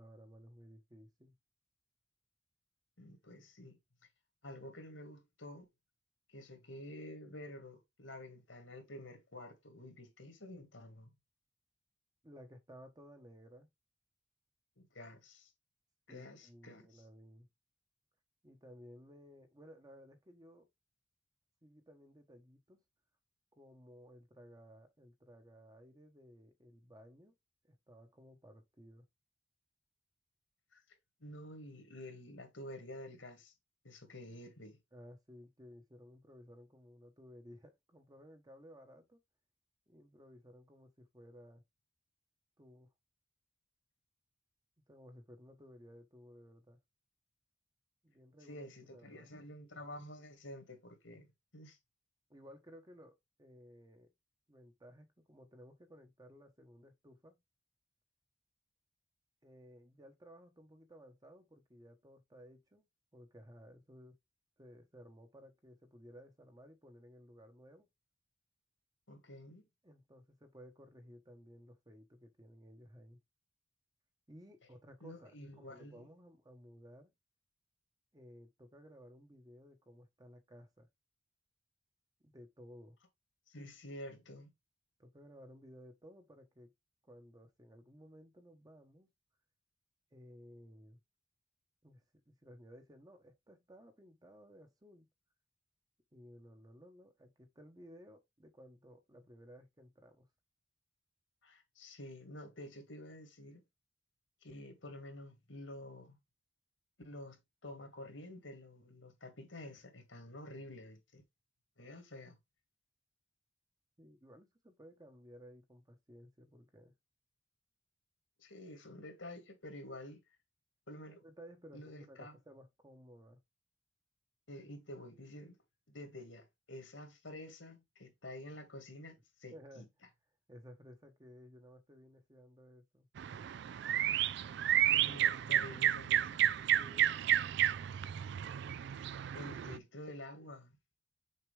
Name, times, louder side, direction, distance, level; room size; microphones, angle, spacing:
voice 1, 0.0-1.3 12.2-13.7 16.1-17.5 18.4-20.7 21.6-22.8 23.6-27.3 27.6-29.0 34.9-39.2 39.9-41.6 42.6-42.9 44.9-46.8 48.0-49.3 52.3-54.1 54.5-57.4 59.4-62.9 63.1-64.2 64.6-67.9 69.8-73.2 74.3-77.1 78.1-80.9 82.2-83.0 85.0-86.7 87.0-89.1 90.1-91.0 91.8-95.1 96.1-100.3 114.0-116.9 121.2-123.4 129.5-129.9 130.5-133.1 136.7-137.2, equal, 20° right, 1.1 m, -57 dB
voice 2, 3.0-3.8 4.4-5.7 6.3-11.1 14.8-15.5 16.1-17.0 30.7-30.8 31.2-33.5 33.8-34.8 48.5-51.3 51.5-51.8 69.1-69.6 75.0-76.1 83.5-84.5 101.4-103.6 104.4-106.2 107.0-111.2 111.8-112.4 118.4-120.2 120.9-121.2 121.7-122.4 124.5-125.6 125.9-129.8 134.9-136.4 138.9-140.8, left 1 dB, 80° left, 2.1 m, -50 dB
sound 1, 133.2-139.8, right 11 dB, 60° right, 0.3 m, -31 dB
6.7 x 4.4 x 3.3 m
head